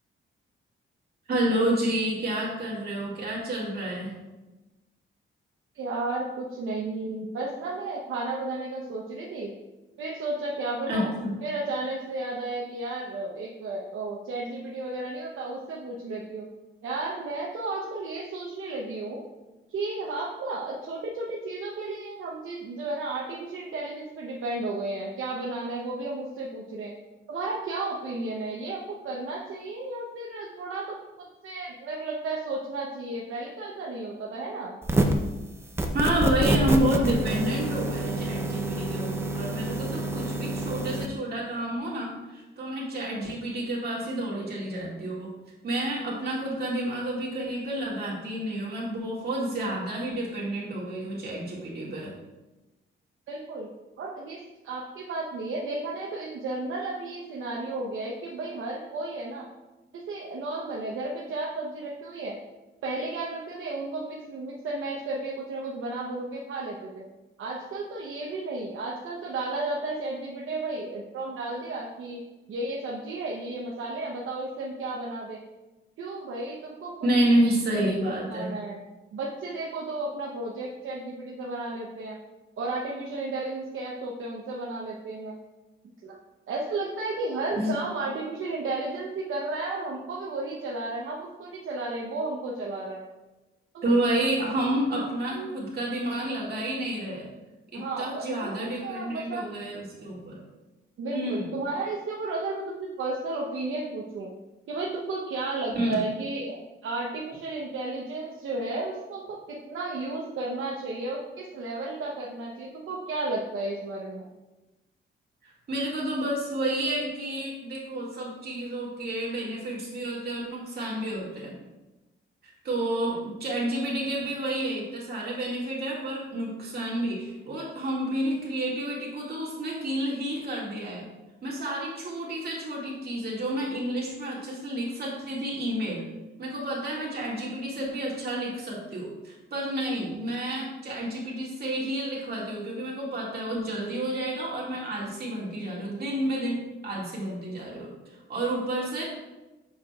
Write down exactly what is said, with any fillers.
Hello जी। क्या कर रहे हो? क्या चल रहा है? यार कुछ नहीं, बस ना मैं खाना बनाने का सोच रही थी। फिर सोचा क्या बनाऊं। अच्छा। फिर अचानक से याद आया कि यार एक चैट जीपीटी वगैरह नहीं होता, उससे पूछ लेती हूँ। यार मैं तो आजकल ये सोचने लगी हूँ कि हम ना छोटी छोटी चीजों के लिए हम चीज जो है ना आर्टिफिशियल इंटेलिजेंस पे डिपेंड हो गए हैं। क्या बनाना है वो भी हम उससे पूछ रहे हैं। तुम्हारा क्या ओपिनियन है, ये हमको करना चाहिए या फिर थोड़ा तो खुद से मेरे को लगता है सोचना चाहिए? पहले तो ऐसा नहीं होता था, है ना? हाँ, वही हम बहुत डिपेंडेंट हो गए हैं चैट जीपीटी के ऊपर। मेरे को तो कुछ भी छोटे से छोटा काम हो ना, तो मैं चैट जीपीटी के पास ही दौड़ी चली जाती हूँ। मैं अपना खुद का दिमाग अभी कहीं पे लगाती ही नहीं हूँ। मैं बहुत ज्यादा ही डिपेंडेंट हो गई हूँ चैट जीपीटी पे। बिल्कुल। और ये सिर्फ आपकी बात नहीं है, देखा जाए तो इन जनरल अभी ये सिनारियो हो गया है कि भाई हर कोई है ना। जैसे नॉर्मल है, घर पे चार सब्जी रखी हुई है। पहले क्या करते थे, उनको मिक्स मिक्स एंड मैच करके कुछ ना कुछ बना बुन के खा लेते थे। आजकल तो ये भी नहीं, आजकल तो डाला जाता है चैट जीपीटी में, भाई प्रॉम्प्ट डाल दिया कि ये ये सब्जी है, ये ये मसाले हैं, बताओ इससे हम क्या बना दे। क्यों भाई, तुमको खुद नहीं नहीं, कुछ सही नहीं बात है। बनाना है? बच्चे देखो तो अपना प्रोजेक्ट चैट जीपीटी से बना लेते हैं। और आर्टिफिशियल इंटेलिजेंस के एप्स होते हैं, उनसे बना लेते हैं। मतलब ऐसा लगता है कि हर काम आर्टिफिशियल इंटेलिजेंस ही कर रहा है और हमको भी वही चला रहा है, हम उसको नहीं चला रहे, वो हमको चला रहा है। तो तो मतलब वही हम अपना हम्म, खुद का दिमाग लगा ही नहीं रहे। हाँ, इतना और ज्यादा मैं क्या डिपेंडेंट हो मतलब गए हैं उसके ऊपर। बिल्कुल हम्म। तुम्हारा इसके ऊपर अगर मैं तुमसे पर्सनल ओपिनियन पूछूं कि भाई तुमको क्या लगता है हम्म। कि आर्टिफिशियल इंटेलिजेंस जो है उसको हमको कितना यूज करना चाहिए और किस लेवल का करना चाहिए, तुमको क्या लगता है इस बारे में? मेरे को तो बस वही है कि देखो, सब चीजों के बेनिफिट्स भी होते हैं और नुकसान भी होते हैं। तो चैट जीपीटी के भी वही है, इतने सारे बेनिफिट है पर नुकसान भी। और हम मेरी क्रिएटिविटी को तो उसने किल ही कर दिया है। मैं सारी छोटी से छोटी चीजें जो मैं इंग्लिश में अच्छे से लिख सकती थी, ईमेल, मेरे को पता है मैं चैट जीपीटी से भी अच्छा लिख सकती हूँ। पर नहीं, मैं चैट जीपीटी से ही लिखवाती हूँ क्योंकि मेरे को पता है वो जल्दी हो जाएगा और मैं आलसी बनती जा रही हूँ, दिन में दिन आलसी बनती जा रही हूँ। और ऊपर से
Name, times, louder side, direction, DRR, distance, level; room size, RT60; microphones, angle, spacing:
voice 1, 1.3-4.1 10.9-11.3 35.9-45.3 45.6-52.1 77.0-78.5 87.6-87.7 93.8-97.3 97.7-100.4 101.1-101.5 105.7-106.0 115.4-121.5 122.6-131.0 131.4-136.0 136.4-147.9 148.3-149.0, right 1 dB, 45° right, -5 dB, 1.9 m, -30 dB
voice 2, 5.7-9.5 10.0-11.1 11.4-16.5 16.8-19.2 19.7-26.9 27.3-34.8 53.3-53.7 54.0-59.5 59.9-62.4 62.8-67.1 67.4-72.2 72.5-75.4 76.0-76.9 78.3-78.8 79.1-82.2 82.6-85.4 86.0-86.2 86.5-93.0 93.7-94.0 94.9-95.5 97.7-99.5 101.0-104.3 104.7-114.2, right 2 dB, 70° right, -3 dB, 0.8 m, -33 dB
sound 1, 34.8-35.3 35.8-41.1, right 1 dB, 10° right, 0.5 m, -27 dB
7.4 x 6.4 x 2.3 m, 1.1 s
wide cardioid pair, 180°, 21 cm